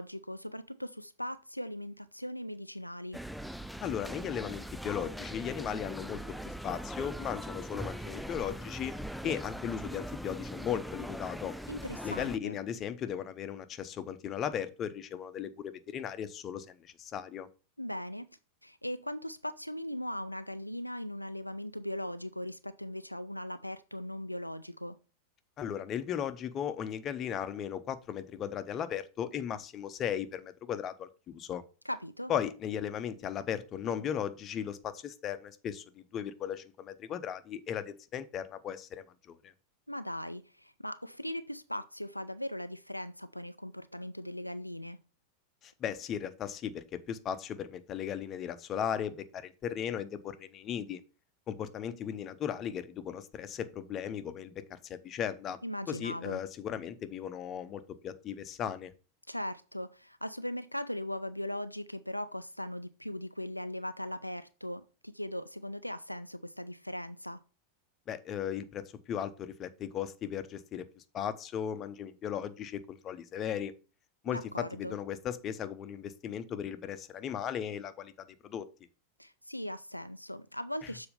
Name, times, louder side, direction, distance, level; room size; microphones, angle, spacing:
voice 1, 0.0-3.2 11.7-12.6 17.8-18.3 18.6-25.0 31.8-32.3 39.9-45.0 55.6-56.4 59.3-67.4 74.3-75.0 79.2-81.1, left 1 dB, 90° left, 0.4 m, -39 dB
Cofee shop Ambience, 3.1-12.4, equal, ahead, 0.3 m, -41 dB
voice 2, 3.8-8.9 9.2-11.5 12.0-17.5 25.6-31.6 32.3-39.5 45.6-51.0 51.5-55.6 55.9-58.9 68.1-73.7 74.2-78.6, left 9 dB, 30° left, 0.7 m, -37 dB
7.0 x 4.3 x 5.2 m
figure-of-eight pair, 90°, 0 cm